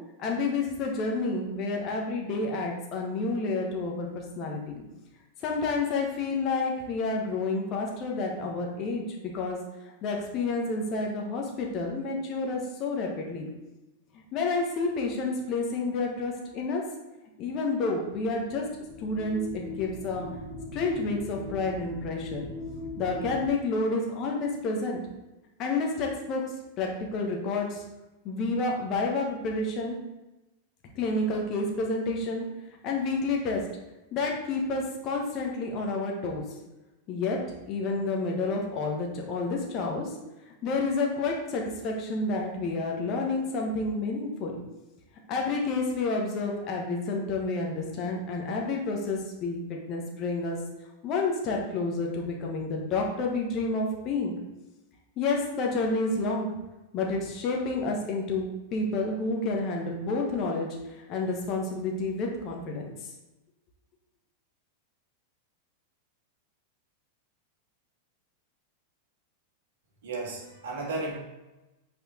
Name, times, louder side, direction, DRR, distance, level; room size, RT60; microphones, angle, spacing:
voice 1, 0.2-4.8 5.4-9.0 9.3-9.6 10.0-13.5 14.1-16.8 17.4-18.6 19.0-20.3 20.7-22.4 23.0-25.0 25.6-26.4 26.8-27.8 28.2-29.9 30.9-32.4 32.8-33.6 34.1-36.4 37.1-37.4 37.7-40.1 40.6-44.6 45.3-50.6 51.0-54.3 55.2-56.5 56.9-63.1, left 3 dB, 35° left, 0 dB, 1.4 m, -29 dB
sound 1, 18.1-23.5, left 2 dB, 35° right, 2.2 m, -40 dB
voice 2, 70.0-71.2, right 2 dB, 55° right, -1 dB, 1.6 m, -34 dB
8.0 x 4.4 x 3.8 m, 1.0 s
figure-of-eight pair, 90°, 0 cm